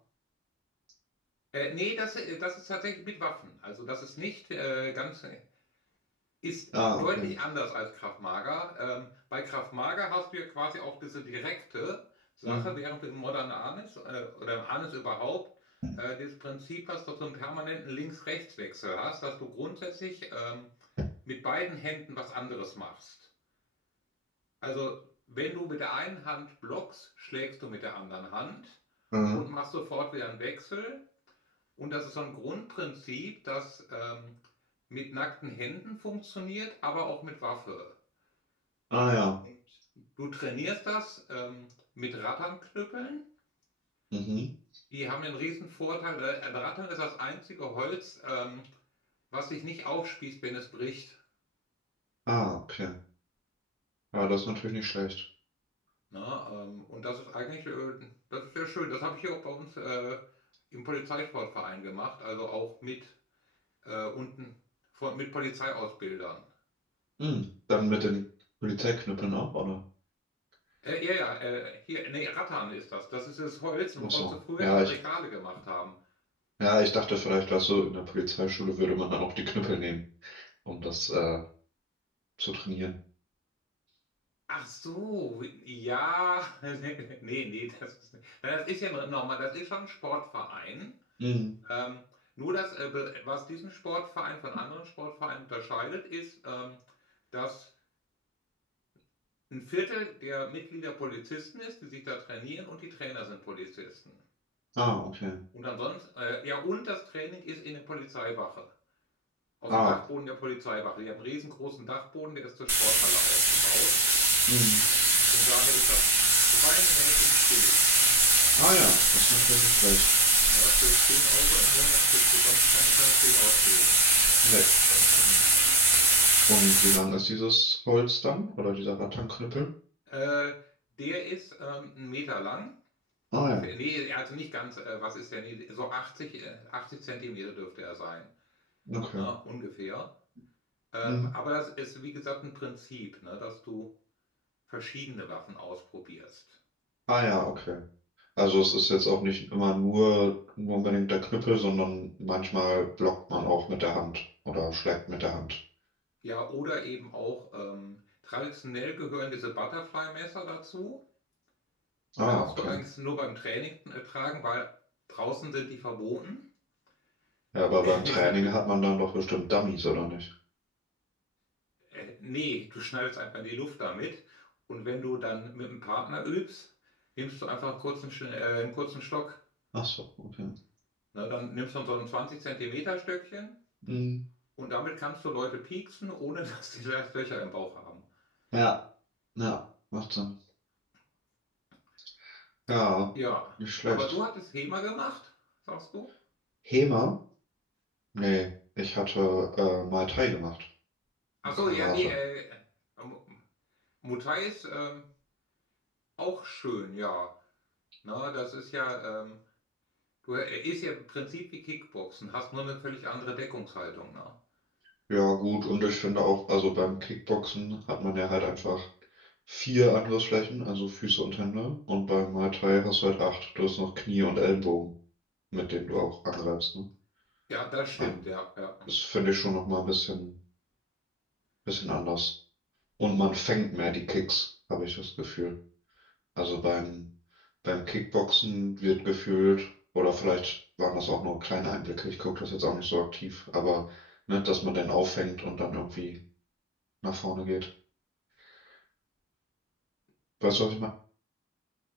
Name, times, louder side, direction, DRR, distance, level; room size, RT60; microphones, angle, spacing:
voice 1, 1.5-5.4 6.4-6.6 6.9-12.0 12.4-15.4 16.0-20.7 21.3-23.1 24.6-25.0 25.3-28.7 29.3-31.0 31.8-34.3 34.9-37.9 40.2-41.7 42.0-43.2 44.9-48.7 49.3-51.2 56.1-60.2 60.7-63.1 63.8-64.5 64.9-66.4 70.8-75.9 84.5-87.9 88.2-90.9 91.7-92.0 92.4-96.8 97.3-97.7 99.5-104.2 105.5-108.7 109.6-113.9 115.3-118.1 120.5-123.9 130.1-130.6 131.0-132.7 133.4-138.3 139.1-140.1 140.9-143.9 144.7-146.4 156.2-158.0 158.2-161.0 162.3-164.7 165.1-166.4 167.8-168.5 171.9-176.7 177.2-179.4 181.1-183.5 184.6-188.0 193.1-193.6 193.9-195.2 195.7-196.1 201.4-202.6 203.0-203.4 204.0-205.0 206.2-207.3 208.0-209.4 210.3-214.3 227.5-228.7, left 1 dB, 85° left, -3 dB, 0.7 m, -36 dB
voice 2, 6.7-7.3 12.4-12.7 15.8-15.9 29.1-29.4 38.9-39.3 44.1-44.5 52.3-53.0 54.1-55.1 67.2-68.2 68.6-69.8 74.0-74.3 74.6-74.9 76.6-79.3 79.5-81.4 82.4-82.9 91.2-91.5 104.8-105.4 109.7-109.9 114.5-114.8 118.5-120.1 124.4-124.6 124.9-125.4 125.9-129.7 133.3-133.7 138.9-139.2 141.0-141.3 147.1-147.8 148.4-155.6 162.2-162.8 167.5-170.3 179.7-180.0 180.4-180.5 183.9-184.2 188.5-188.8 189.4-189.6 189.9-190.3 192.2-192.4 192.7-193.1 193.6-194.1 196.6-197.1 198.1-198.5 198.8-200.6 201.8-201.9 215.1-218.9 219.2-224.9 225.5-226.8 228.0-228.2 228.9-230.3 231.7-232.3 233.0-235.5 236.4-237.0 237.6-239.7 239.9-246.2 247.0-247.6 250.4-250.9, left 1 dB, 75° right, -6 dB, 1.0 m, -29 dB
sound 1, 112.7-127.0, right 2 dB, 15° right, 0.6 m, -22 dB
3.2 x 2.4 x 4.2 m, 0.40 s
head